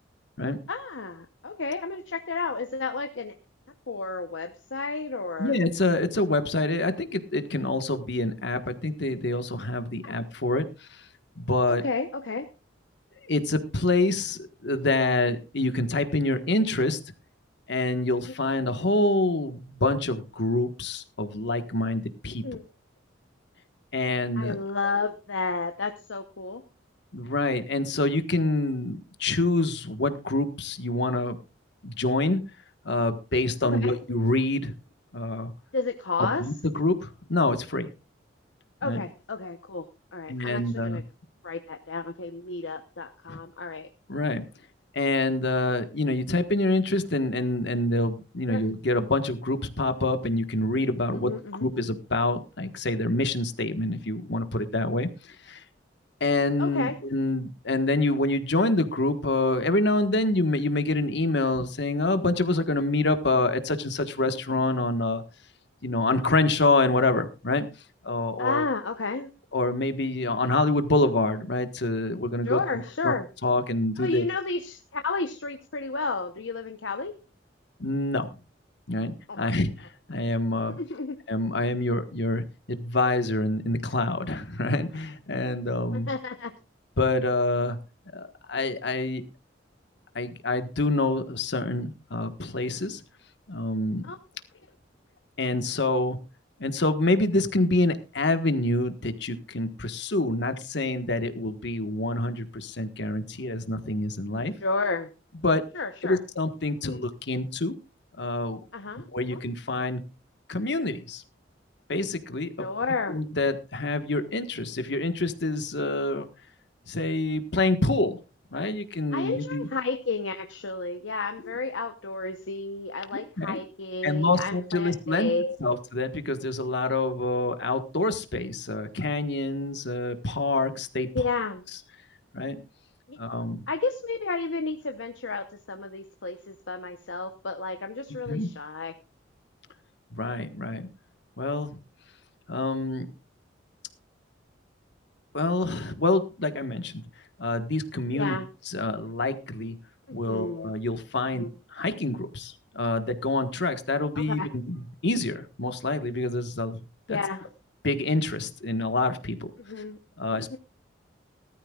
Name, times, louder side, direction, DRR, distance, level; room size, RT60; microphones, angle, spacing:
voice 1, 0.7-3.3 3.9-5.6 10.0-10.1 11.7-12.5 22.4-22.6 24.4-26.6 33.6-33.9 35.7-36.4 38.8-41.0 41.4-43.9 48.5-48.7 51.2-51.7 56.6-57.0 68.4-69.3 72.4-73.3 74.0-77.1 79.3-79.5 80.7-81.2 85.9-86.5 94.0-94.2 104.6-105.1 105.7-106.2 106.8-107.0 108.7-109.0 109.3-109.4 112.6-113.2 119.1-125.6 131.1-131.6 133.1-133.2 133.7-138.9 148.1-148.5 150.1-150.7 151.3-151.5 154.2-154.5 157.1-157.5 159.6-160.0 160.3-160.6, left 4 dB, 85° left, 7 dB, 0.9 m, -31 dB
voice 2, 5.4-11.0 11.4-11.8 13.2-17.0 17.7-22.4 23.9-24.6 27.1-31.4 31.8-32.4 32.8-34.7 35.1-35.5 36.2-37.9 38.8-39.0 40.3-41.0 43.3-43.4 44.1-44.4 44.9-51.3 51.6-55.6 56.2-65.2 65.8-67.7 68.0-68.7 69.5-72.6 73.0-73.2 73.4-74.2 77.8-78.3 78.9-80.8 81.3-86.1 87.0-87.8 88.1-89.2 90.1-93.0 93.5-94.1 95.4-96.2 96.6-104.5 105.4-105.7 106.0-107.7 108.2-108.6 109.1-110.0 110.5-111.2 111.9-112.7 113.1-116.3 116.9-118.2 118.5-119.7 123.1-123.6 124.0-125.3 125.6-131.1 132.3-132.6 133.2-133.6 138.3-138.5 140.1-140.9 141.4-141.8 142.5-143.1 145.3-147.0 147.4-148.4 148.7-149.8 150.1-156.8 157.1-157.2 157.8-159.5 160.2-160.6, left 2 dB, 65° left, 9 dB, 1.5 m, -26 dB
19.0 x 13.0 x 2.4 m, 0.31 s
head